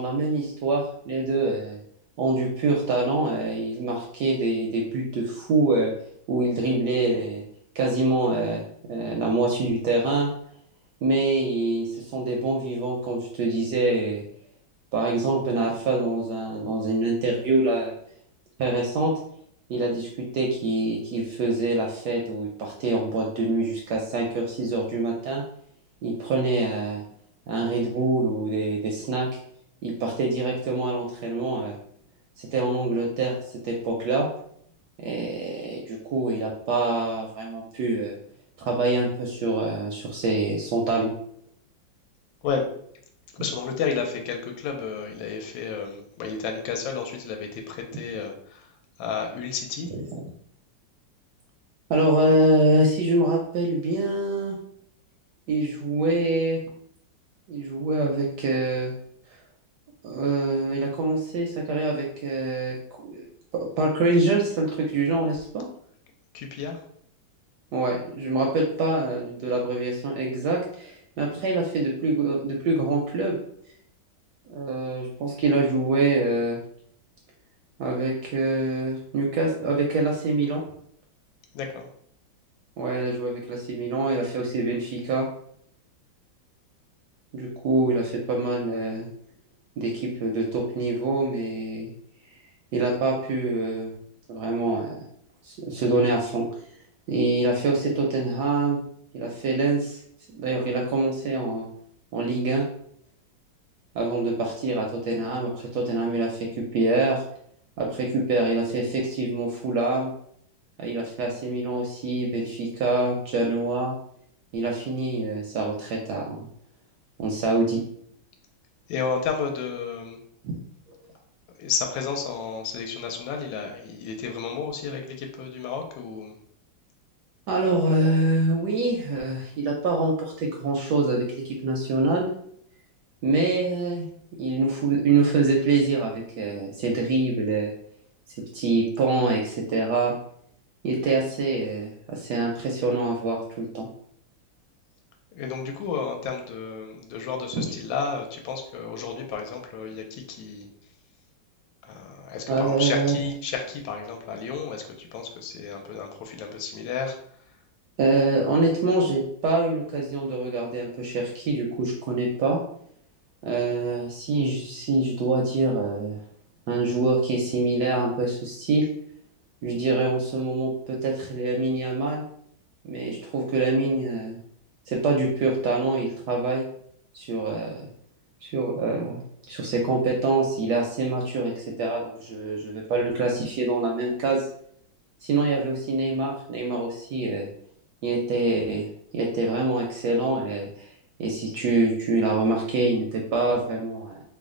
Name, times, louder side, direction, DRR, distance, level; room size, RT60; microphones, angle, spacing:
voice 1, 0.0-1.8 2.2-5.9 6.3-7.4 7.8-8.6 8.9-10.3 11.0-14.2 14.9-17.9 18.6-19.1 19.7-25.4 26.0-27.0 27.5-29.3 29.8-31.8 32.4-34.3 35.0-38.2 38.6-41.1 49.9-50.0 51.9-54.6 55.5-56.6 57.5-58.9 60.0-62.8 63.0-63.3 63.6-65.7 67.7-73.4 74.5-76.6 77.8-80.6 82.8-85.3 87.3-89.1 89.8-91.9 92.7-93.9 94.3-94.9 95.4-96.5 97.1-98.8 99.1-100.0 100.4-101.7 102.1-102.6 103.9-107.2 107.8-110.1 110.8-113.9 114.5-116.4 117.2-117.8 120.4-120.6 127.5-132.3 133.2-134.1 134.4-137.7 138.5-140.1 140.8-143.9 147.5-147.6 152.5-153.2 158.0-162.6 163.4-166.2 166.7-168.9 169.6-172.2 172.8-174.4 174.9-176.6 177.1-177.7 178.4-179.2 179.5-184.5 185.2-187.5 188.0-188.9 189.1-190.9 191.2-194.2, right 2 dB, 75° right, 0 dB, 1.0 m, -25 dB
voice 2, 43.3-48.7 49.0-49.9 66.3-66.8 81.5-81.9 118.9-120.2 121.6-126.3 145.3-150.7 151.8-157.2, left 6 dB, 80° left, 3 dB, 1.3 m, -31 dB
3.2 x 2.1 x 3.6 m, 0.66 s
omnidirectional pair, 2.1 m